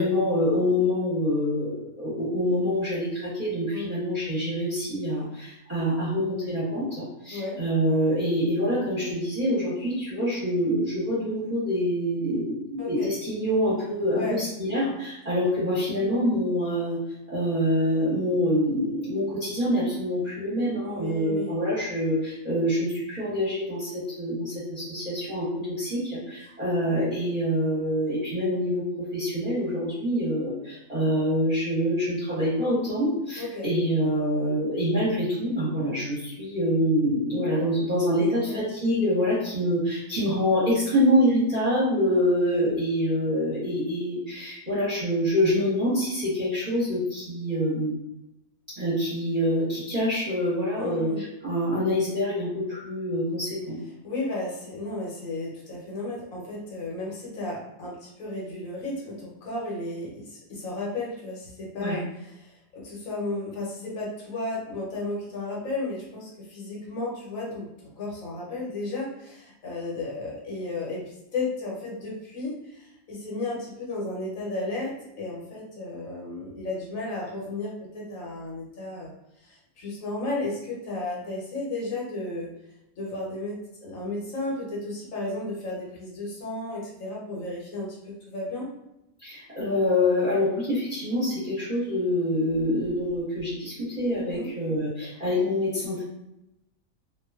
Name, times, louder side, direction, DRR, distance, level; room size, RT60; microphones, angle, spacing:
voice 1, 0.0-17.0 17.3-48.0 48.8-53.8 61.7-62.0 89.2-96.0, equal, 35° right, -12 dB, 1.0 m, -26 dB
voice 2, 12.8-13.1 14.1-14.4 20.8-21.6 33.4-33.7 38.1-38.6 42.7-42.8 50.7-51.3 54.0-67.7 68.0-79.1 79.4-82.5 83.0-88.7 94.3-94.5, left 2 dB, 85° left, -4 dB, 1.2 m, -34 dB
2.6 x 2.3 x 2.3 m, 0.87 s
omnidirectional pair, 1.4 m